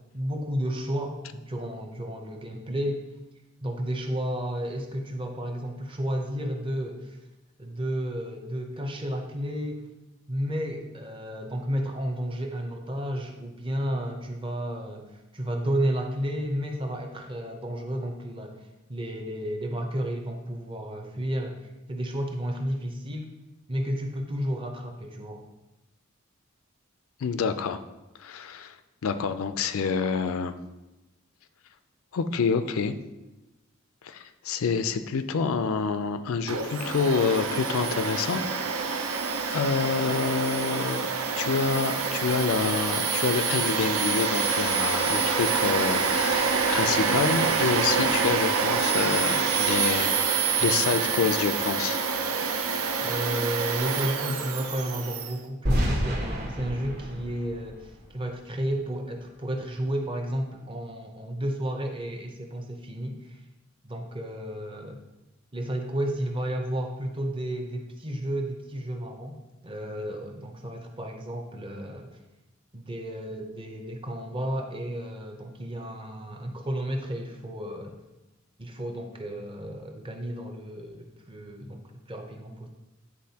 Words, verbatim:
beaucoup de choix durant, durant le gameplay. Donc des choix, est-ce que tu vas par exemple choisir de, de, de cacher la clé, mais euh, donc mettre en danger un otage, ou bien tu vas, tu vas donner la clé, mais ça va être euh, dangereux, donc la- les, les, les braqueurs ils vont pouvoir euh, fuir. C'est des choix qui vont être difficiles, mais que tu peux toujours rattraper, tu vois. D'accord. D'accord. Donc c'est euh, ok, ok. C'est c'est plutôt un, un jeu plutôt euh, plutôt intéressant. Euh, tu as tu as la tu as le endgame vidéo, donc la- le truc euh, principal, et aussi tu as, je pense, euh, les les side quests, je pense. Euh, les Titans, il va pas y en avoir beaucoup puisque c'est c'est un jeu qui est, euh, qui va être créé pour être, pour être joué par exemple en, en deux soirées et, et c'est bon, c'est fini. Donc euh, les side quests, il va y avoir plutôt des, des petits jeux, des petits jeux marrants. Euh, donc ça va être par exemple euh, des, euh, des, des combats et euh, donc il y a un, un chronomètre et il faut, euh, il faut donc euh, gagner dans le, le plus, donc le plus rapidement possible.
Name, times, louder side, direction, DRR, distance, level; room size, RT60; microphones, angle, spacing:
voice 1, 0.1-3.0 3.6-7.2 7.6-9.9 10.3-23.3 23.7-25.4 53.0-63.4 63.8-65.0 65.5-69.4 69.6-72.1 72.7-78.0 78.6-81.8 82.1-82.7, equal, 25° right, 3 dB, 0.6 m, -32 dB
voice 2, 27.2-27.8 28.2-28.8 29.0-30.5 32.1-33.0 34.0-39.0 39.5-41.1 41.4-52.0, left 5 dB, 75° left, 11 dB, 0.4 m, -27 dB
Domestic sounds home sounds, 36.5-55.3, right 5 dB, 85° right, 0.6 m, -26 dB
sound 1, 55.7-58.6, equal, 50° right, 1.0 m, -29 dB
9.6 x 3.9 x 2.8 m, 1.0 s
head